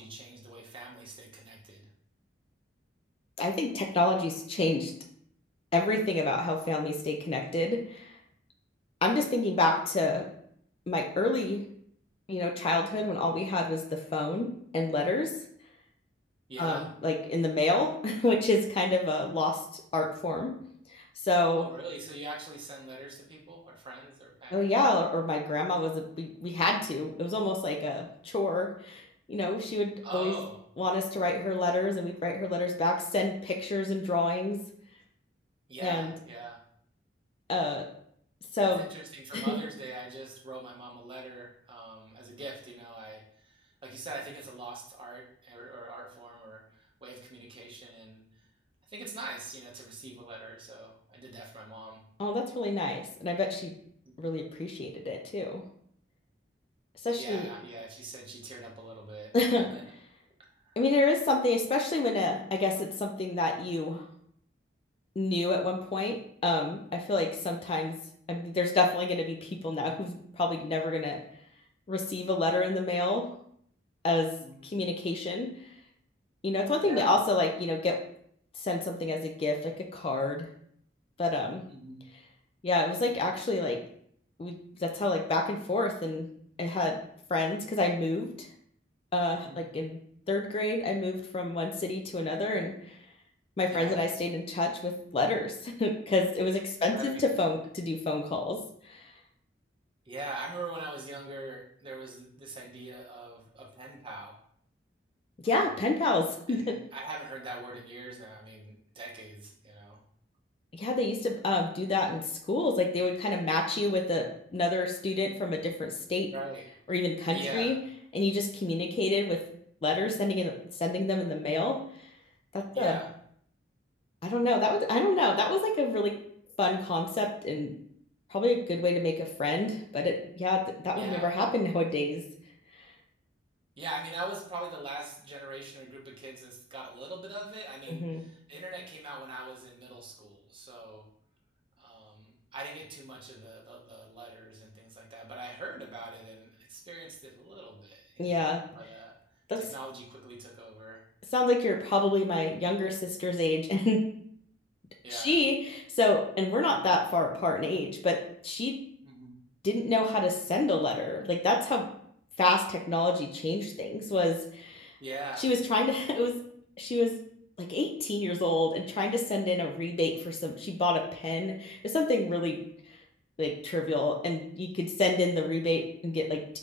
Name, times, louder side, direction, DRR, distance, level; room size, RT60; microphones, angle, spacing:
voice 1, 0.0-1.9 16.5-16.9 21.5-24.7 30.0-30.6 35.7-36.6 38.8-48.2 48.9-52.0 54.1-54.2 57.1-59.8 60.4-60.8 74.4-74.8 76.8-77.1 81.7-82.1 89.3-89.6 93.7-94.0 96.9-97.2 100.1-104.4 106.5-110.0 116.3-116.7 117.3-117.8 122.7-123.1 131.0-131.3 133.8-141.0 141.8-148.4 148.7-149.1 149.5-151.0 155.0-155.3 159.0-159.4 165.0-165.5, right 2 dB, 30° right, -1 dB, 0.7 m, -42 dB
voice 2, 3.4-4.9 5.7-8.1 9.0-10.3 10.9-11.6 12.3-14.5 14.7-15.3 16.6-20.5 20.9-21.7 24.5-30.4 30.8-34.6 35.8-36.1 37.5-37.8 38.5-38.8 39.3-39.5 52.2-53.7 54.2-55.6 57.0-57.5 59.3-59.7 60.8-64.0 65.2-67.9 68.3-71.2 71.9-73.3 74.0-74.3 74.6-75.5 76.4-78.0 78.6-80.5 81.2-81.6 82.6-83.8 84.4-86.3 86.6-87.0 87.3-88.5 89.1-90.0 90.3-92.7 93.6-98.6 98.9-99.0 105.4-106.8 110.7-112.2 112.5-114.3 114.5-116.3 116.9-117.7 118.1-119.4 119.8-121.8 122.5-123.0 124.2-126.1 126.6-127.7 128.3-132.2 137.9-138.2 148.2-148.6 149.5-149.6 151.3-154.0 155.1-158.8 159.6-161.9 162.4-164.9 165.4-166.4 166.8-167.2 167.6-172.6 173.4-176.6, left 2 dB, 30° left, 3 dB, 0.3 m, -28 dB
3.1 x 2.6 x 3.4 m, 0.65 s
head